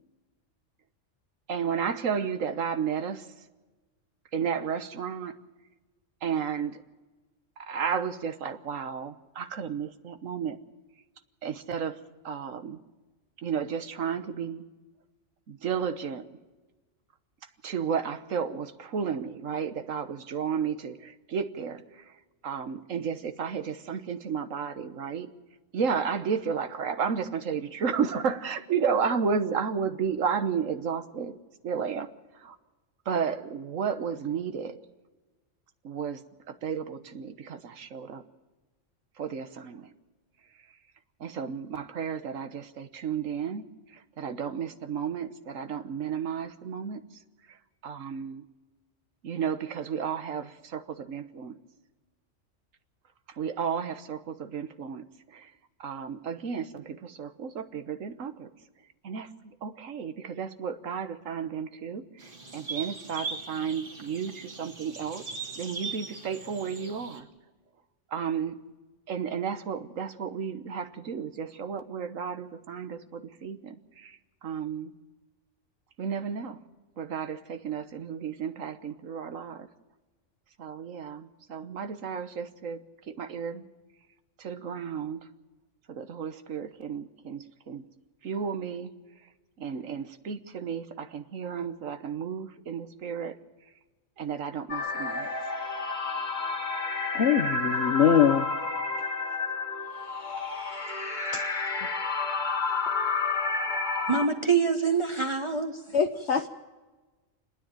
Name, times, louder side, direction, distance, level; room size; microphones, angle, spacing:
voice 1, 1.5-3.3 4.3-5.4 6.2-6.8 7.6-10.6 11.4-12.0 12.2-12.8 13.4-14.7 15.5-16.3 17.6-22.1 22.4-25.3 25.7-31.4 31.6-32.1 32.3-32.5 33.1-34.8 35.8-38.2 39.2-39.9 41.2-43.6 43.9-47.0 47.5-47.6 47.8-48.4 49.2-51.6 53.4-55.0 55.3-55.5 55.8-58.5 59.0-65.2 65.6-67.3 68.1-68.6 69.1-74.9 76.0-76.6 77.0-79.7 80.6-82.8 83.2-83.6 84.4-85.3 85.9-87.8 88.2-88.9 89.6-93.4 94.2-95.3, right 6 dB, 90° right, 1.5 m, -33 dB
sound 1, 62.2-67.2, right 4 dB, 45° right, 2.6 m, -40 dB
sound 2, 94.7-104.3, left 3 dB, 35° left, 1.8 m, -30 dB
voice 2, 97.1-98.5 105.9-106.5, left 8 dB, 65° left, 1.1 m, -22 dB
voice 3, 104.1-105.8, right 5 dB, 25° right, 1.3 m, -25 dB
29.0 x 10.0 x 9.0 m
omnidirectional pair, 1.3 m